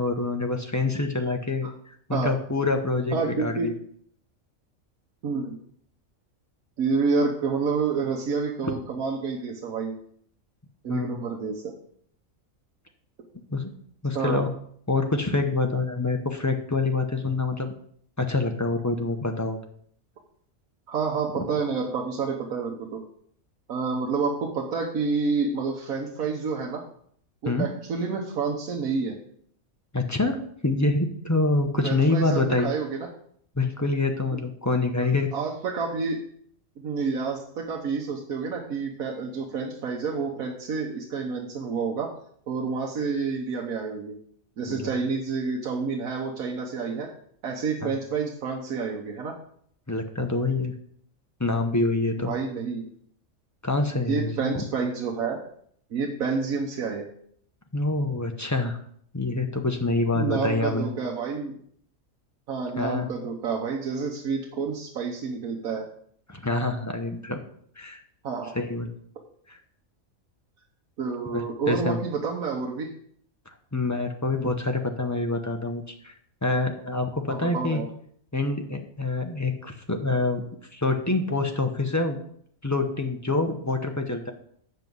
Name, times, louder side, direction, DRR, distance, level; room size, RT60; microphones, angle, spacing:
voice 1, 0.0-1.7 2.1-3.7 8.6-8.7 10.9-11.2 13.5-13.7 14.0-14.5 14.9-17.7 18.2-19.6 21.3-21.4 27.5-27.7 29.9-32.7 33.6-35.3 44.7-44.9 47.8-47.9 49.9-50.7 51.4-52.3 53.6-54.6 57.7-58.8 59.1-60.9 62.8-63.1 66.3-67.4 67.8-68.0 68.5-68.9 69.5-69.6 71.3-72.0 73.7-76.1 76.4-77.8 78.3-80.4 80.7-82.2 82.6-84.3, left 2 dB, 15° left, 4 dB, 0.7 m, -26 dB
voice 2, 3.1-3.7 5.2-5.6 6.8-9.9 10.8-11.7 14.1-14.4 20.9-23.0 23.7-26.8 27.4-29.2 31.8-33.1 34.3-34.4 35.3-36.2 36.8-42.1 42.5-44.2 44.6-47.1 47.4-49.3 52.3-52.8 54.0-55.4 55.9-57.1 60.1-61.6 62.5-65.9 68.2-68.5 71.0-72.9 77.3-77.9, right 5 dB, 90° right, -1 dB, 1.5 m, -29 dB
8.1 x 6.2 x 5.3 m, 0.63 s
omnidirectional pair, 1.4 m